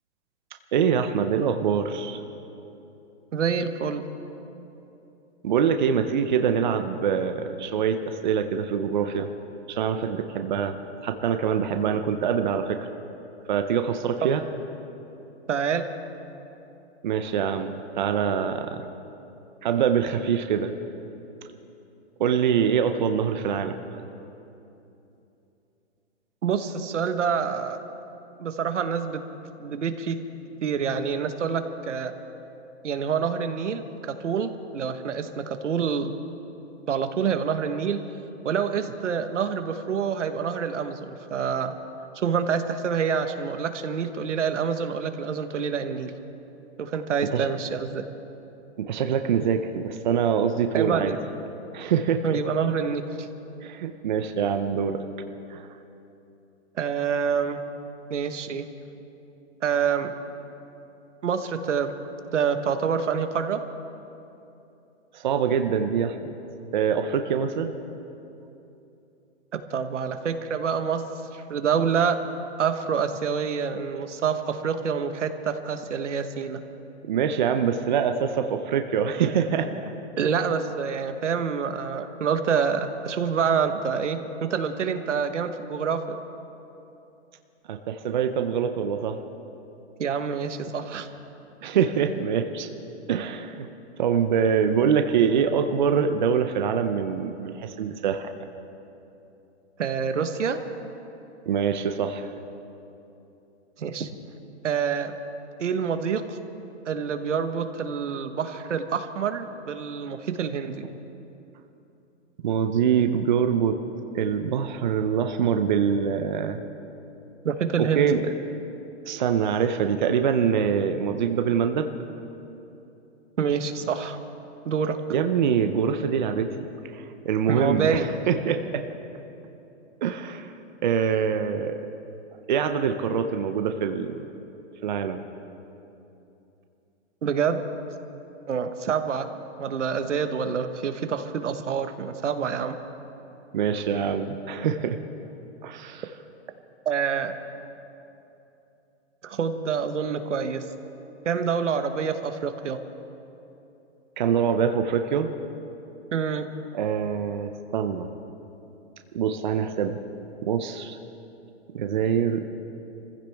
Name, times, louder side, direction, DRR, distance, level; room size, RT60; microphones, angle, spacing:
voice 1, 0.7-2.2 5.4-9.3 9.7-10.8 11.0-12.9 13.5-14.4 17.0-18.8 19.6-20.7 22.2-23.8 47.3-47.4 48.8-51.1 51.7-52.2 53.6-55.0 55.5-55.6 65.1-66.2 66.7-67.7 77.0-79.7 87.7-89.2 91.6-92.7 93.1-93.7 94.0-98.3 101.5-102.3 112.4-113.8 114.1-116.6 118.0-118.2 119.0-121.9 125.1-126.6 126.9-128.8 130.0-130.5 130.8-131.9 132.5-134.2 134.8-135.2 143.5-145.0 145.6-146.0 154.2-155.3 156.7-158.1 159.1-160.0 160.4-161.0 161.7-162.5, right 7 dB, 40° right, 7 dB, 0.7 m, -24 dB
voice 2, 3.3-4.0 14.2-14.3 15.5-15.9 26.4-27.8 28.4-29.2 29.6-30.2 30.6-32.1 32.8-36.1 36.9-38.0 38.4-41.7 42.1-46.1 46.8-48.1 50.7-51.2 52.2-53.3 56.7-57.6 58.1-58.7 59.6-60.1 61.2-61.9 62.3-63.6 69.5-72.2 72.6-76.6 80.2-86.2 90.0-91.1 99.8-100.6 103.8-104.1 104.6-105.2 105.6-106.4 106.8-110.8 117.4-118.1 123.4-124.2 124.6-125.0 127.5-128.0 137.2-137.6 138.5-139.3 139.6-142.8 146.8-147.3 149.2-150.7 151.2-152.8 156.1-156.5, right 6 dB, 90° right, 8 dB, 1.3 m, -27 dB
26.5 x 15.5 x 3.5 m, 2.9 s
hypercardioid pair, 170°, 35 cm